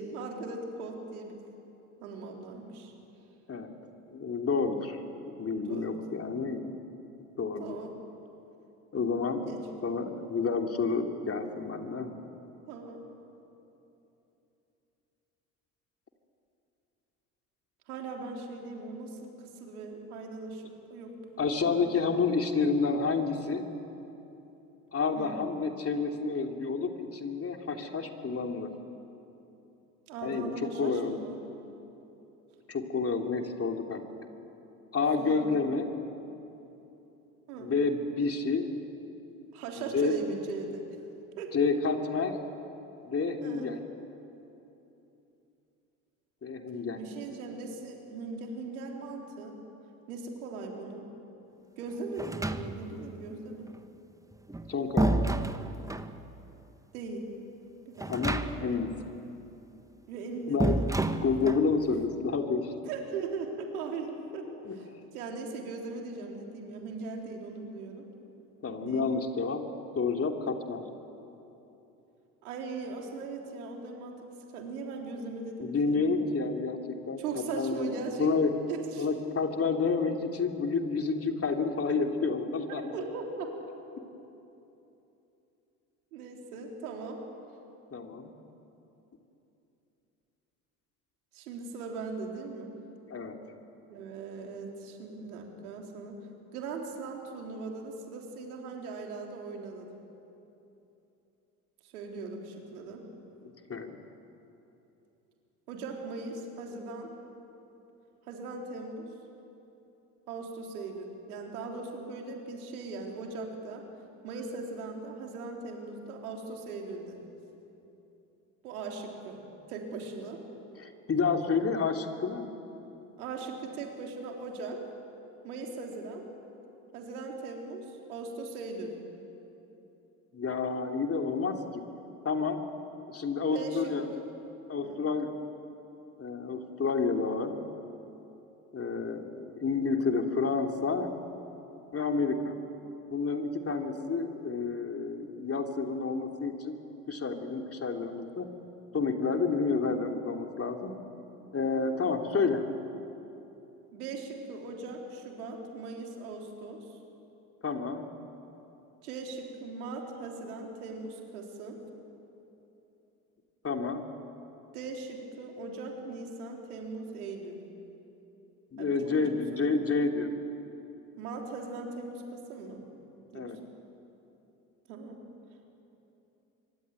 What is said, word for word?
Margaret Court diye bir hanım ablaymış. Evet. Doğrudur. Bilgim yok yani. Doğru. Tamam. O zaman Geç. sana güzel bir soru gelsin benden. Tamam. Hala ben şey diyeyim, o nasıl kısır ve aydınlaşık yok. Aşağıdaki hamur işlerinden hangisi Ardahan ve çevresine özgü olup içinde haşhaş kullanılır? Hayır, çok kolay oldu. Çok kolay oldu. Neyse sorduk artık. A. Gözleme. Hı. B. Bişi. Haşhaş diyebileceğiydi. C. Katmer. D. Hüngel. D. Hüngel. Bir şey diyeceğim. Nesi hüngel, hüngel mantı. Nesi kolay bunun? Gözleme mi? Gözleme. Son karar. Değil. Ama eminiz. Ben gözlemine mi soruyorsun? Ne yapıyorsun? Hayır. Yani neyse gözleme diyeceğim, ne diyeyim ya. Hüngel değil, onu biliyorum. Tamam, değil. Yanlış cevap. Doğru cevap katmer. Ay aslında evet ya, o da mantıklı. Niye ben gözleme dedim? Bilmiyorum ki yani gerçekten. Çok katmer saçma gerçekten. Buna katmer dememek için bugün yüzüncü kaydını falan yapıyorlar. Neyse, tamam. Tamam. Şimdi sıra bende değil mi? Evet. Evet, şimdi bir dakika sana. Grand Slam turnuvaları sırasıyla hangi aylarda oynanır? Söylüyorum şıkları. Evet. Ocak, Mayıs, Haziran, Haziran, Temmuz, Ağustos, Eylül. Yani daha doğrusu böyle bir şey yani Ocak'ta, Mayıs, Haziran'da, Haziran, Temmuz'da, Ağustos, Eylül'de. Bu A şıkkı tek başına. Bir daha söyle A şıkkı mı? A şıkkı tek başına Ocak, Mayıs, Haziran, Haziran, Temmuz, Ağustos, Eylül. Ya iyi de olmaz ki. Tamam. Şimdi Avustralya, Avustralya, e, Avustralya'da var. E, İngiltere, Fransa ve Amerika. Bunların iki tanesi e, yaz sezonu olması için kış aylarında, kış aylarında. Son ikilerde bizim yaz aylarında olması lazım. E, tamam, söyle. B şıkkı Ocak, Şubat, Mayıs, Ağustos. Tamam. C şıkkı Mart, Haziran, Temmuz, Kasım. Tamam. D şıkkı Ocak, Nisan, Temmuz, Eylül. E, C, C, C'dir. Mart, Haziran, Temmuz, Kasım mı? Evet. Tamam.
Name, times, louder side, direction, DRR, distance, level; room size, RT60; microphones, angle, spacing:
voice 1, 0.0-1.4 2.0-2.9 5.7-5.9 7.6-7.9 9.4-9.6 12.7-13.0 17.9-19.2 19.6-20.6 20.9-21.1 21.5-22.1 25.1-25.4 30.1-31.4 35.2-35.7 37.5-37.7 39.5-40.8 41.4-41.5 43.4-43.8 47.0-49.5 50.1-51.1 51.8-53.7 56.9-57.3 57.9-58.4 60.1-61.0 62.9-64.9 65.1-68.1 68.8-69.0 72.4-74.2 74.5-76.1 77.2-78.3 78.7-79.1 82.7-83.5 86.1-87.2 91.3-92.7 93.9-96.2 96.5-99.9 101.8-103.0 105.7-107.1 108.3-109.1 110.3-113.8 114.2-117.2 118.6-119.4 119.7-120.4 123.2-124.8 125.4-126.3 126.9-129.0 133.5-134.2 134.7-135.0 153.9-157.0 159.0-161.8 164.7-167.6 168.8-169.7 171.2-172.8 173.3-173.5 174.9-175.2, right 3 dB, 80° right, 1 dB, 4.0 m, -39 dB
voice 2, 4.1-5.0 5.4-6.6 7.4-7.8 8.9-9.5 9.8-12.1 21.4-23.6 24.9-28.7 30.2-31.2 32.7-34.0 34.9-35.9 37.6-38.7 39.9-40.2 41.5-42.4 43.1-43.8 46.4-47.0 54.7-55.5 58.1-58.9 60.5-60.8 61.2-62.8 64.7-64.8 68.6-69.6 70.0-70.8 75.6-77.2 77.6-77.9 78.2-78.5 79.0-82.9 87.9-88.3 93.1-93.4 103.4-104.0 120.8-122.5 130.3-131.8 132.2-132.6 133.1-134.1 134.7-135.3 136.2-137.6 138.7-141.1 141.9-142.5 143.1-146.8 147.1-148.5 148.9-150.9 151.5-152.6 157.6-158.1 163.6-164.0 168.7-170.4 173.3-173.6, left 4 dB, 30° left, 4 dB, 3.0 m, -29 dB
sound 1, 52.2-53.0 54.3-56.1 58.0-58.8 59.1-59.2 60.6-61.7, right 2 dB, 5° right, 1.4 m, -30 dB
25.5 x 24.5 x 9.2 m, 2.9 s
hypercardioid pair, 65°, 44 cm